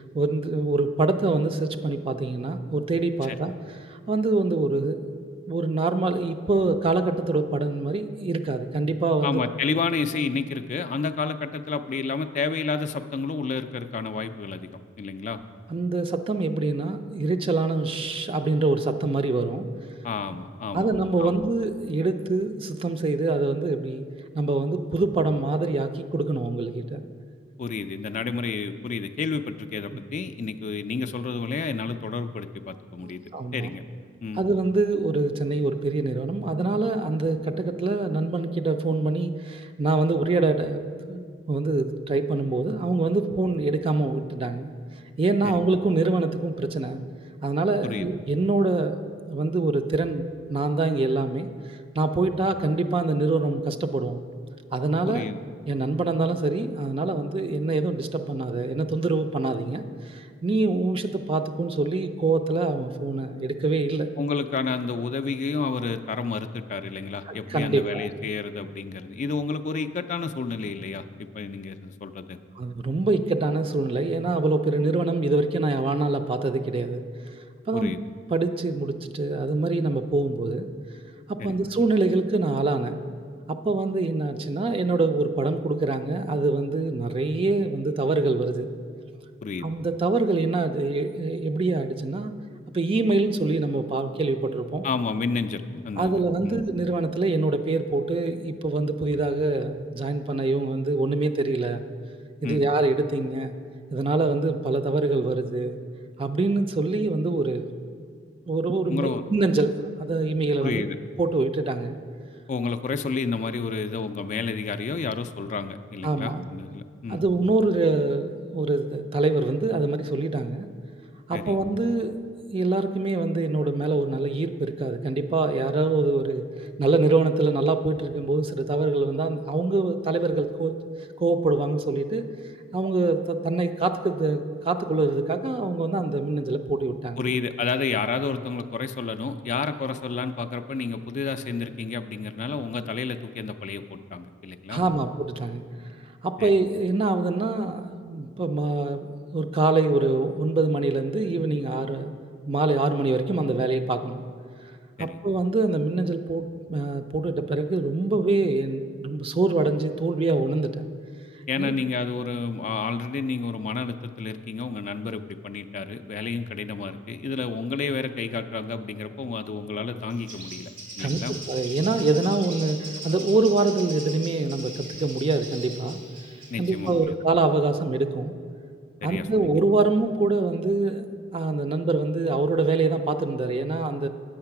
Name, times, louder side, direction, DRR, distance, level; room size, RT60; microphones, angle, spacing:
voice 1, 0.1-3.5 3.9-5.1 5.5-9.4 15.7-19.7 20.7-24.0 24.3-27.0 33.0-33.7 34.4-44.7 45.2-47.0 47.4-49.0 49.3-54.2 54.7-55.3 55.7-64.1 67.3-68.1 72.6-77.0 77.7-77.9 78.3-80.7 81.3-83.0 83.5-88.7 89.6-92.3 92.7-94.8 96.0-101.8 102.4-103.5 103.9-105.8 106.2-107.7 108.5-110.8 111.2-112.0 116.0-116.4 117.1-120.7 121.3-122.2 122.5-130.8 131.2-132.2 132.7-137.3 144.7-145.6 146.2-152.1 152.5-154.2 155.0-160.9 161.6-161.7 171.0-176.0 176.6-178.3 179.0-184.1, right 3 dB, 30° right, 8 dB, 0.4 m, -25 dB
voice 2, 9.2-14.7 15.0-15.4 20.0-20.9 21.2-21.4 27.6-33.2 33.5-33.8 34.2-34.4 45.4-45.5 47.8-48.1 55.1-55.4 64.2-72.4 77.7-78.0 81.4-81.6 89.4-89.7 94.8-96.6 102.4-102.6 108.9-109.2 110.6-111.0 112.5-117.2 121.3-121.6 137.2-144.8 146.4-146.5 155.0-155.2 161.5-171.3 176.5-177.1 179.0-179.6, left 4 dB, 40° left, 10 dB, 0.3 m, -30 dB
Bird, 170.1-177.0, right 2 dB, 90° right, 2.3 m, -40 dB
8.8 x 7.3 x 5.8 m, 2.1 s
head